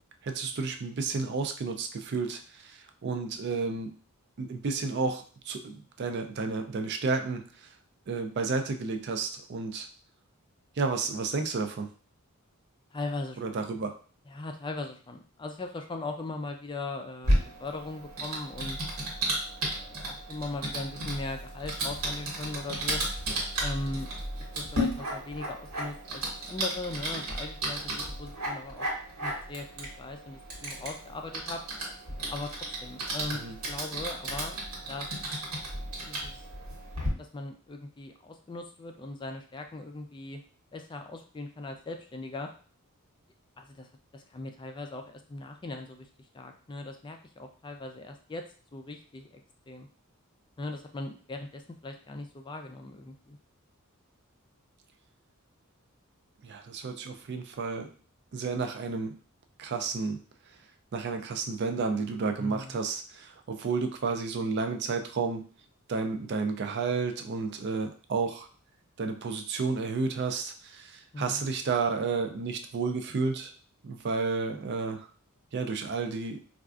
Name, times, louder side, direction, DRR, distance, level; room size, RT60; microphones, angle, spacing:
voice 1, 0.2-3.9 4.4-7.7 8.1-9.9 10.8-11.9 13.4-13.9 33.3-33.6 56.4-57.9 58.3-59.2 59.6-60.2 60.9-65.4 65.9-68.5 69.0-73.5 73.8-75.1 75.5-76.4, right 4 dB, 50° right, 6 dB, 0.4 m, -31 dB
voice 2, 12.9-13.6 14.3-18.8 19.6-23.0 23.6-24.1 24.4-28.9 29.2-31.6 32.3-32.5 32.8-34.6 34.9-35.1 36.1-36.4 37.2-40.4 40.7-42.5 43.6-46.1 46.3-48.4 48.7-49.4 49.7-49.9 50.6-53.4 62.4-62.8 71.1-71.4, left 2 dB, 20° left, 5 dB, 0.3 m, -39 dB
Typing, 17.2-37.1, right 1 dB, 85° right, 1.2 m, -34 dB
4.3 x 2.4 x 2.4 m, 0.41 s
head